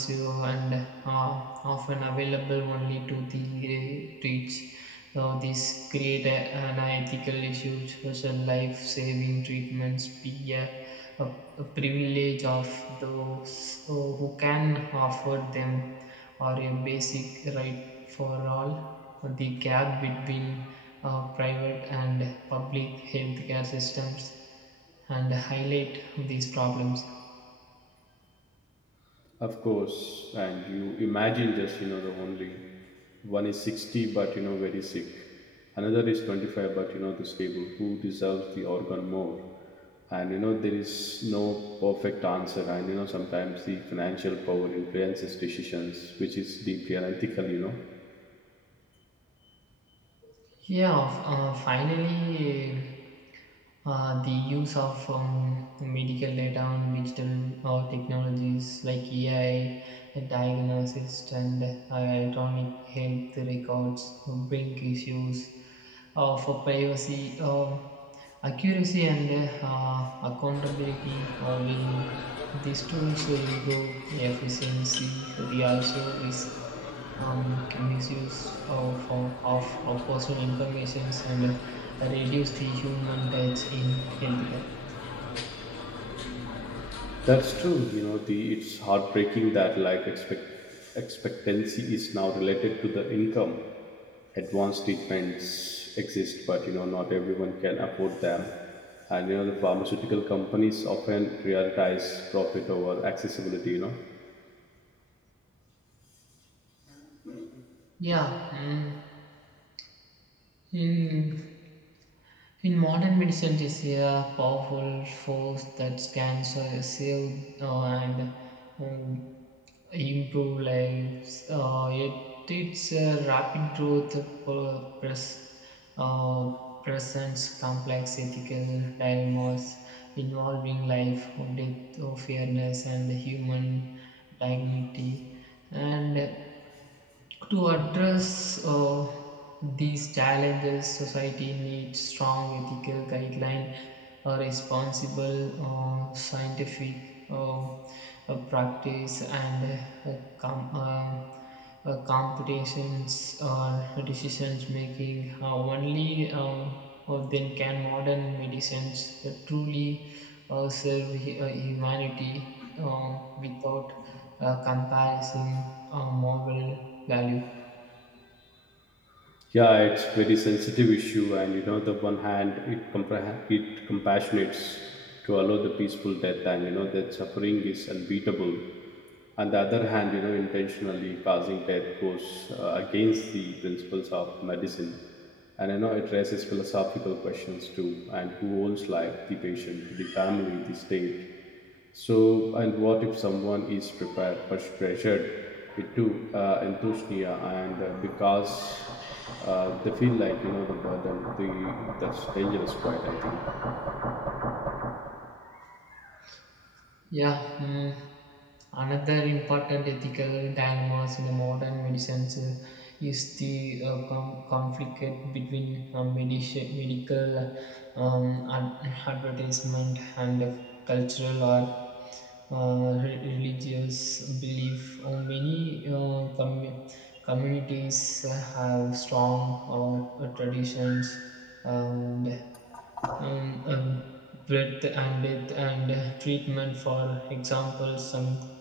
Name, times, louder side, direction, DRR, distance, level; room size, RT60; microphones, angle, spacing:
voice 1, 0.0-17.8 18.1-18.8 19.2-24.3 25.0-27.0 50.6-52.9 53.3-53.4 53.8-67.8 68.2-72.1 72.5-76.5 77.2-84.7 108.0-109.0 110.7-111.5 112.6-118.5 118.8-119.2 119.9-122.2 122.5-126.5 126.8-136.4 137.4-139.2 139.6-143.9 144.2-147.0 147.3-156.7 157.1-162.4 162.8-166.8 167.1-167.4 206.2-206.4 207.1-208.0 208.7-220.6 220.9-221.7 222.0-231.2 231.6-232.4 233.2-234.0 234.3-238.5, right 2 dB, 55° right, 5 dB, 0.8 m, -30 dB
voice 2, 29.4-32.6 33.2-35.2 35.8-39.3 40.1-47.7 50.2-50.3 85.5-86.0 87.3-90.4 90.8-93.6 94.3-98.5 99.1-103.9 106.9-107.5 162.6-162.7 169.5-174.8 175.2-178.6 179.4-184.9 185.6-191.1 191.9-195.3 195.7-203.7 205.4-206.3 225.2-225.4 230.4-230.5 230.8-231.2 232.7-233.2, left 1 dB, 15° left, -1 dB, 0.5 m, -29 dB
sound 1, 70.5-87.7, left 4 dB, 85° left, 0.5 m, -38 dB
sound 2, 195.3-205.3, right 2 dB, 20° right, 0.7 m, -37 dB
20.5 x 8.8 x 2.8 m, 2.5 s
head